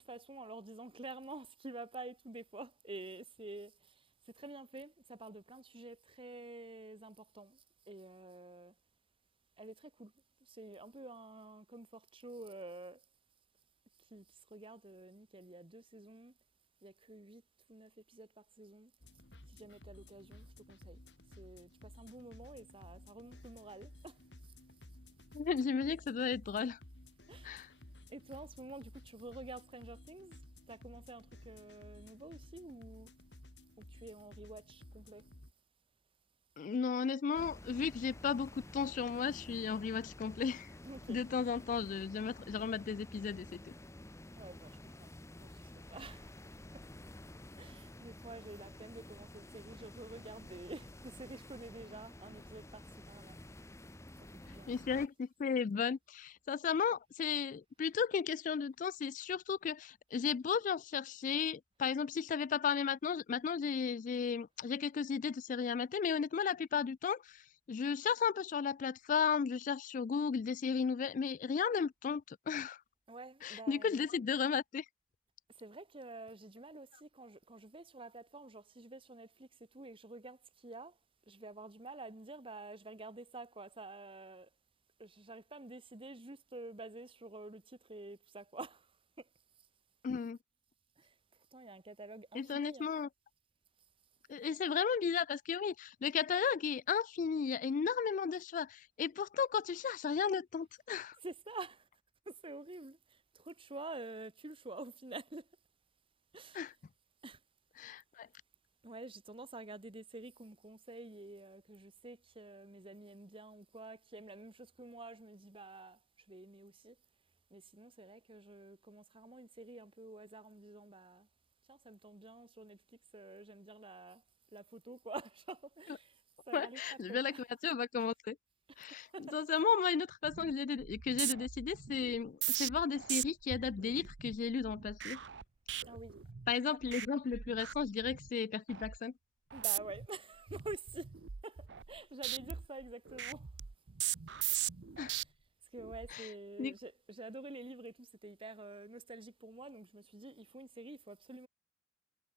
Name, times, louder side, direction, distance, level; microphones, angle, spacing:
voice 1, 0.0-3.9 4.3-8.7 9.6-10.1 10.4-13.0 14.1-14.2 14.5-16.3 16.8-17.4 17.7-18.9 19.5-21.0 21.4-24.2 27.3-27.6 28.1-30.3 30.7-33.1 33.8-35.2 40.8-41.2 44.3-45.1 45.4-46.3 46.7-46.8 47.6-53.4 54.3-54.8 73.1-74.1 75.6-80.9 81.3-84.5 85.0-88.9 89.2-89.3 91.0-91.1 91.5-92.9 101.2-101.9 102.3-105.5 106.3-106.7 107.2-107.4 108.8-116.0 116.3-117.0 117.5-121.3 121.7-122.8 123.1-124.2 124.5-126.2 126.5-127.4 128.0-128.1 129.1-129.4 135.9-136.1 139.5-141.1 141.4-143.5 145.2-145.3 145.7-151.5, right 2 dB, 30° right, 1.3 m, -49 dB
sound 1, 19.0-35.5, left 1 dB, 85° left, 3.3 m, -56 dB
voice 2, 25.3-26.8 27.4-27.7 36.6-40.7 41.1-43.7 54.7-67.4 67.7-72.8 73.4-74.8 90.0-90.4 92.3-93.1 94.3-101.2 106.5-106.7 107.8-108.3 126.5-128.4 128.8-135.2 136.5-139.1 145.0-145.2 146.1-146.3 146.6-146.7, left 6 dB, 45° left, 0.3 m, -34 dB
sound 2, 37.3-55.1, left 1 dB, 15° left, 1.1 m, -52 dB
sound 3, 130.2-130.5 130.8-136.5 136.8-137.1 137.3-138.3 138.7-139.0 139.5-140.1 140.5-142.0 142.2-145.2 145.8-146.1, right 13 dB, 90° right, 0.7 m, -39 dB
head